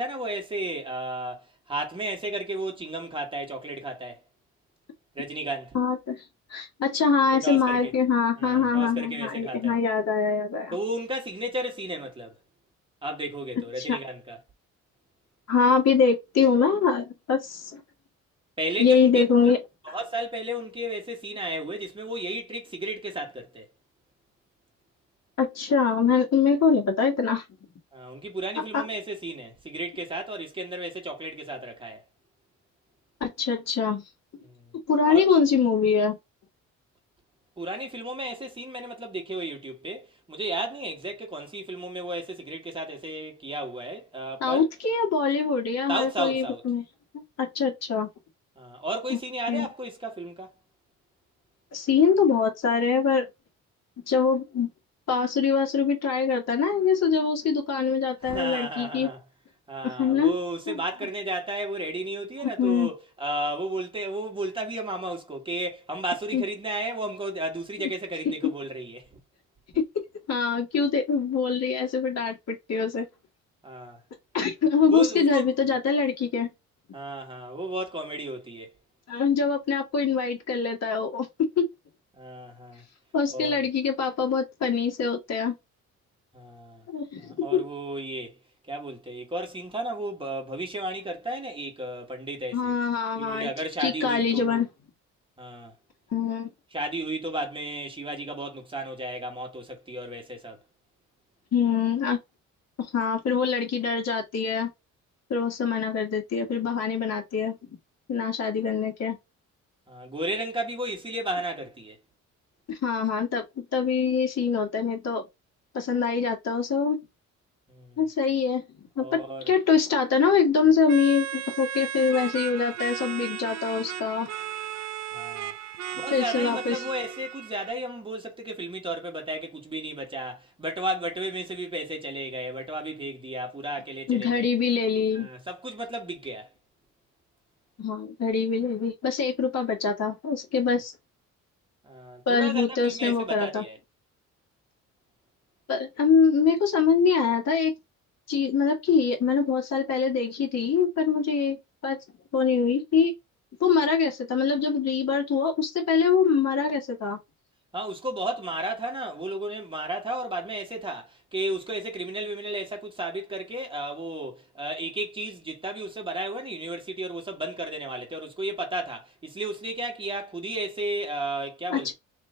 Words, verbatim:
ना वो ऐसे आ, हाथ में ऐसे करके वो चिंगम खाता है, चॉकलेट खाता है रजनीकांत। हाँ तो, अच्छा हाँ ऐसे मार के, हाँ हाँ हाँ हाँ हाँ, हाँ याद आया याद आया। तो उनका सिग्नेचर सीन है, मतलब आप देखोगे तो रजनीकांत का। हाँ अभी देखती हूँ मैं, बस पहले यही देखूंगी। बहुत साल पहले उनके वैसे सीन आए हुए जिसमें वो यही ट्रिक सिगरेट के साथ करते हैं। अच्छा मैं मेरे को नहीं पता इतना। आ, उनकी पुरानी फिल्मों में ऐसे सीन है सिगरेट के साथ, और इसके अंदर वैसे चॉकलेट के साथ रखा है। अच्छा अच्छा, पुरानी कौन सी मूवी है? पुरानी फिल्मों में ऐसे सीन मैंने मतलब देखे हुए यूट्यूब पे, मुझे याद नहीं है एग्जैक्ट के कौन सी फिल्मों में वो ऐसे सिगरेट के साथ ऐसे किया हुआ है। साउथ की या बॉलीवुड या साउथ साउथ साउथ। अच्छा अच्छा। और कोई सीन याद है आपको इसका, फिल्म का? सीन तो बहुत सारे हैं, पर जब वो बांसुरी वासुरी भी ट्राई करता है ना, जैसे जब वो उसकी दुकान में जाता है लड़की की, वो उससे बात करने जाता है, वो रेडी नहीं होती है ना, तो आ, वो बोलते वो बोलता भी है मामा उसको कि हम बांसुरी खरीदने आए हैं, वो हमको दूसरी जगह से खरीदने को बोल रही है। हाँ क्यों बोल रही है ऐसे, फिर डांट पिटती है उसे। वो उसके घर भी तो जाता है लड़की के। हाँ हाँ वो बहुत कॉमेडी होती है जब अपने आप को इनवाइट कर लेता है वो। हाँ हाँ और उसके लड़की के पापा बहुत फनी से होते हैं। हाँ, और वो ये क्या बोलते हैं, एक और सीन था ना, वो भविष्यवाणी करता है ना एक पंडित ऐसे। हाँ हाँ हाँ, अगर शादी काली जबान, हाँ शादी हुई तो बाद में शिवाजी का बहुत नुकसान हो जाएगा, मौत हो सकती है और वैसे सब। हम्म हाँ फिर वो लड़की डर जाती है, फिर उससे मना कर देती है, फिर बहाने बनाती है ना शादी करने के। हाँ, गोरे रंग का भी वो इसीलिए बहाना करती है। हाँ हाँ तब तभी ये सीन होता है, नहीं तो पसंद आ ही जाता है उसे। हाँ, सही है। पर और... क्या ट्विस्ट आता है ना, वो एकदम से अमीर होके फिर वैसे ही हो जाता है, सब बिक जाता है उसका। फिर से वापस मतलब वो ऐसे कुछ ज्यादा ही हम बोल सकते कि फिल्मी तौर पे बताया कि कुछ भी नहीं बचा, बटवा बटवे में से भी पैसे चले गए, बटवा भी फेंक दिया, पूरा अकेले चले, घड़ी भी ले ली, सब कुछ मतलब बिक गया। हाँ घड़ी भी ले ली, बस एक रुपया बचा था उसके, बस पर होते उसने वो करा था। पर मेरे को समझ नहीं आया था एक चीज, मतलब कि मैंने बहुत साल पहले देखी थी, पर मुझे एक बात वो नहीं हुई कि वो मरा कैसे था, मतलब जब रीबर्थ हुआ उससे पहले वो मरा कैसे था? हाँ उसको बहुत मारा था ना, वो लोगों ने मारा था, और बाद में ऐसे था कि उसको ऐसे क्रिमिनल विमिनल ऐसा कुछ साबित करके आ, वो एक एक चीज जितना भी उससे बनाया हुआ ना यूनिवर्सिटी और वो सब बंद कर देने वाले थे, और उसको ये पता था, इसलिए उसने क्या किया, खुद ही ऐसे आ, क्या बोलते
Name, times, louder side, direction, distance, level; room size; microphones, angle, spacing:
voice 1, 0.0-4.2 5.1-5.7 7.3-7.9 8.4-9.8 10.7-12.4 13.0-14.4 18.6-19.5 19.8-23.7 27.9-32.0 34.4-34.6 35.1-35.3 37.6-44.7 45.9-46.6 48.5-50.5 58.2-59.2 59.7-69.1 73.6-74.0 74.9-75.5 76.9-78.7 82.2-82.8 83.3-83.6 86.3-86.8 87.2-88.4 88.7-92.7 93.2-94.6 95.4-95.7 96.7-100.6 109.9-112.0 117.7-118.0 119.0-119.5 125.1-125.5 125.9-134.5 135.1-136.5 141.8-143.8 157.7-171.9, right 1 dB, 15° right, 1.5 m, -33 dB
voice 2, 5.7-6.2 6.5-10.8 13.8-14.0 15.5-17.8 18.8-19.6 19.9-20.0 25.4-27.4 28.7-28.8 33.2-34.0 34.9-36.2 44.4-46.8 47.1-48.1 49.1-49.2 49.5-49.7 51.7-53.3 54.1-54.7 55.1-59.1 59.8-60.3 60.7-60.8 62.4-62.9 66.3-66.4 70.3-73.1 74.3-76.5 79.1-81.3 81.6-81.7 83.1-85.5 86.9-87.6 92.5-93.5 93.8-94.7 96.1-96.5 101.5-102.2 102.8-104.7 105.3-107.6 108.1-109.2 112.7-115.2 115.7-117.0 118.0-118.6 119.0-119.2 119.5-124.3 126.1-126.8 134.1-135.3 137.8-140.9 142.3-143.6 145.7-147.7 148.3-152.0 152.3-153.1 153.6-157.2 171.7-171.9, left 6 dB, 55° left, 1.7 m, -24 dB
sound 1, 120.9-127.7, right 10 dB, 60° right, 0.6 m, -35 dB
3.2 x 3.0 x 3.9 m
cardioid pair, 90°, 30 cm